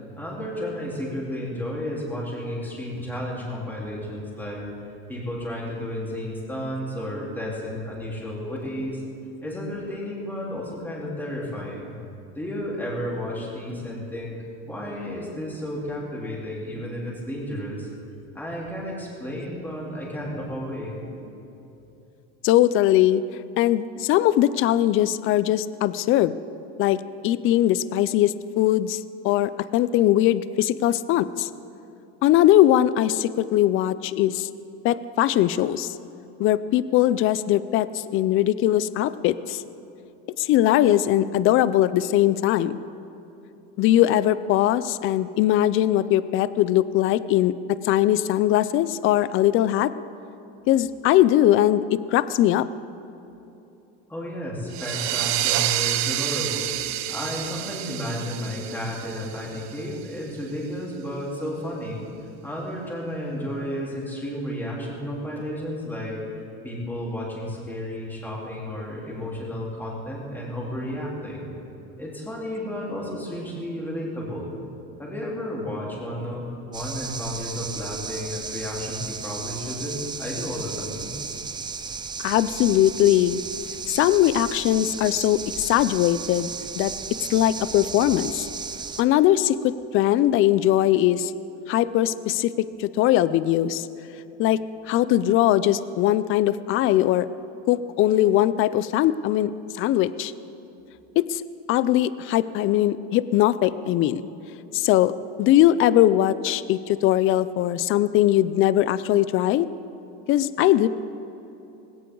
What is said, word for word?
Another trend I secretly enjoy is watching extreme challenge compilations like people trying to do insane stunts or tests in unusual ways. It's entertaining but also kind of terrifying. Do you ever watch these and think, why is this so captivating even if it's dangerous? I can't explain, but I can't look away. Totally. And some of the challenges are just absurd, like eating the spiciest foods or attempting weird physical stunts. Another one I secretly watch is pet fashion shows, where people dress their pets in ridiculous outfits. It's hilarious and adorable at the same time. Do you ever pause and imagine what your pet would look like in a tiny sunglasses or a little hat? Because I do, and it cracks me up. Oh yes, pet fashion is adorable. I sometimes imagine my cat in a tiny cave. It's ridiculous but so funny. Another trend I enjoy is extreme reaction compilations like people watching scary, shocking, or emotional content and overreacting. It's funny but also strangely relatable. Have you ever watched one of one and found yourself laughing at reactions you probably shouldn't? I do all the time. Absolutely. Some reactions are so exaggerated that it's like a performance. Another secret trend I enjoy is hyper specific tutorial videos, like how to draw just one kind of eye or cook only one type of sand I mean sandwich. It's oddly hype I mean hypnotic, I mean. So, do you ever watch a tutorial for something you'd never actually try? Cuz I do.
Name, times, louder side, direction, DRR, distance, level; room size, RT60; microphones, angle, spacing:
voice 1, 0.2-4.7 5.1-9.0 9.4-12.0 12.3-14.4 14.6-17.9 18.3-21.0 54.1-56.7 57.1-62.0 62.4-66.2 66.6-71.5 72.0-74.6 75.0-81.1, equal, 5° left, -5 dB, 3.7 m, -32 dB
voice 2, 22.4-23.2 23.6-26.4 26.8-29.0 29.2-31.5 32.2-34.5 34.8-35.9 36.4-39.6 40.4-42.8 43.8-49.9 50.7-52.7 82.2-83.4 83.9-86.9 87.3-88.5 89.0-91.3 91.7-93.9 94.4-94.6 94.9-97.3 97.7-100.3 101.2-101.4 101.7-104.2 104.7-105.1 105.4-109.7 110.3-110.9, left 13 dB, 40° left, 16 dB, 0.5 m, -20 dB
sound 1, 54.7-60.0, right 14 dB, 55° right, 0.8 m, -28 dB
sound 2, 76.7-89.0, right 5 dB, 15° right, 0.6 m, -35 dB
19.0 x 17.0 x 3.9 m, 3.0 s
cardioid pair, 140°, 33 cm